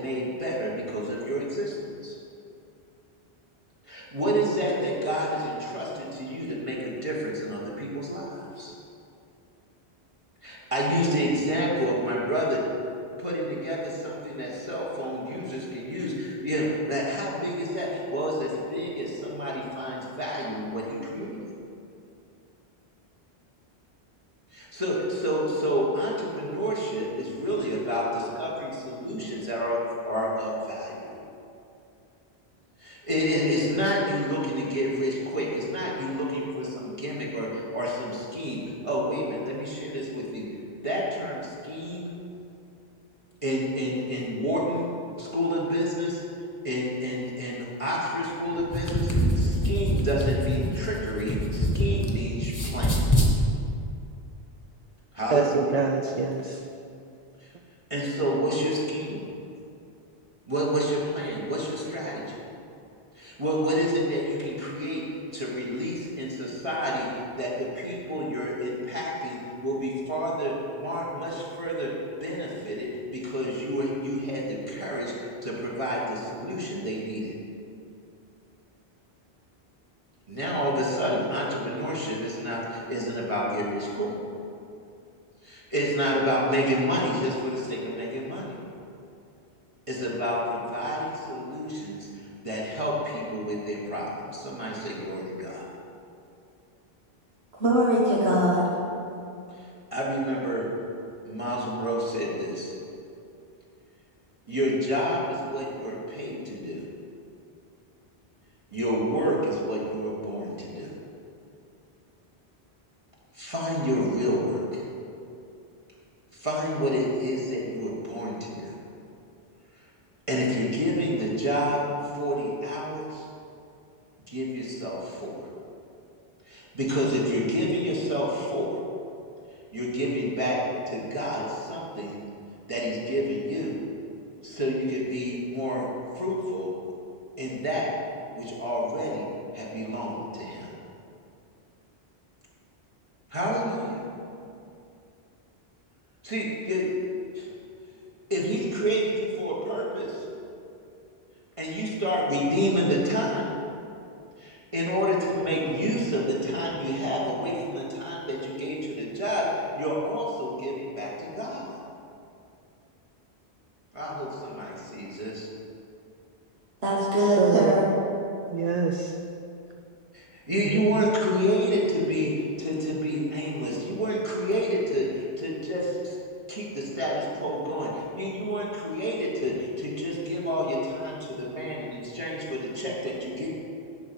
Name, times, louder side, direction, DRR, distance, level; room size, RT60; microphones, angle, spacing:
voice 1, 0.0-1.8 2.0-2.2 3.9-8.7 10.4-12.7 13.2-21.4 24.5-29.8 30.0-31.2 32.8-40.5 40.8-42.1 43.4-44.9 45.2-46.2 46.6-53.1 55.1-55.4 57.4-57.5 57.9-59.2 60.5-62.4 63.1-65.0 65.3-71.9 72.2-77.3 80.3-84.1 85.4-88.6 89.9-95.7 99.5-100.6 101.2-102.7 104.5-106.8 108.7-110.9 113.3-114.8 116.3-118.7 120.3-123.2 124.3-125.3 126.5-128.7 129.7-130.6 130.9-132.2 132.7-133.8 134.4-135.9 136.1-136.7 137.4-137.9 138.3-139.3 139.5-140.7 143.3-144.0 146.2-146.9 147.3-147.5 148.3-150.2 151.6-153.5 154.4-161.8 163.9-165.5 170.1-176.2 176.5-183.5, equal, 30° right, -6 dB, 1.5 m, -29 dB
sound 1, 48.6-52.1 52.4-53.3, equal, 20° left, 1.1 m, -24 dB
voice 2, 55.3-56.6 167.4-167.8 168.5-169.1 170.7-170.8, right 5 dB, 50° right, 2 dB, 0.5 m, -25 dB
voice 3, 97.6-98.7 166.8-167.9, right 1 dB, 75° right, -6 dB, 1.6 m, -21 dB
11.0 x 4.0 x 7.5 m, 2.6 s
omnidirectional pair, 1.1 m